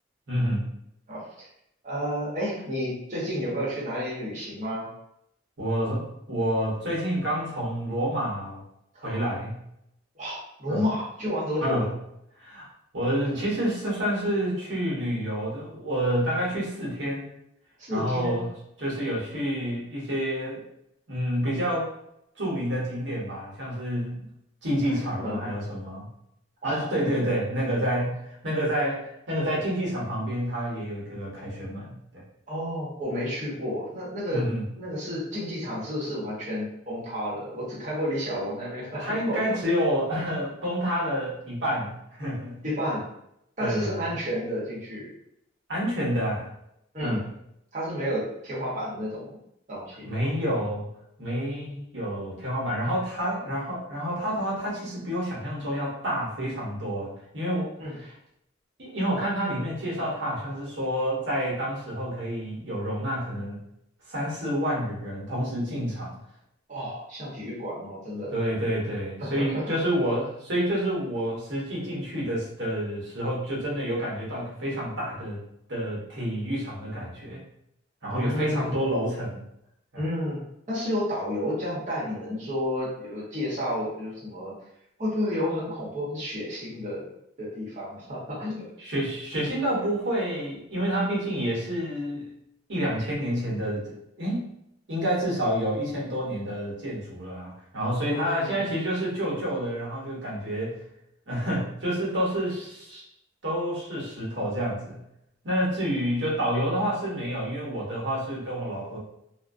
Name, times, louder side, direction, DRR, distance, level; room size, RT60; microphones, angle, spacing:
voice 1, 0.3-0.7 5.6-8.6 9.0-9.6 10.7-10.8 11.6-11.9 12.4-12.7 12.9-17.2 17.9-18.5 18.8-20.6 21.1-21.9 22.4-24.2 24.6-26.1 26.6-32.2 34.3-34.7 39.0-41.9 42.2-42.6 43.6-44.0 45.7-46.5 47.0-47.2 50.0-50.9 51.2-58.1 58.8-63.6 64.1-66.1 68.3-75.4 75.7-77.4 78.0-79.4 79.9-80.0 88.8-92.3 92.7-94.5 94.9-100.8 101.3-103.0 103.4-105.0 105.4-109.0, equal, 65° right, -5 dB, 0.9 m, -28 dB
voice 2, 1.1-1.5 1.8-4.9 8.9-9.2 10.1-11.9 17.8-18.3 25.2-25.5 26.6-26.9 32.5-34.5 34.8-39.6 42.6-43.0 43.6-45.1 46.9-47.2 47.7-49.4 49.7-50.2 57.8-57.9 66.7-68.4 69.2-69.8 78.1-78.8 80.0-80.4 80.7-84.5 85.0-87.1 87.4-88.6 98.0-98.6, equal, 40° right, -7 dB, 1.0 m, -31 dB
2.3 x 2.1 x 2.5 m, 0.77 s
head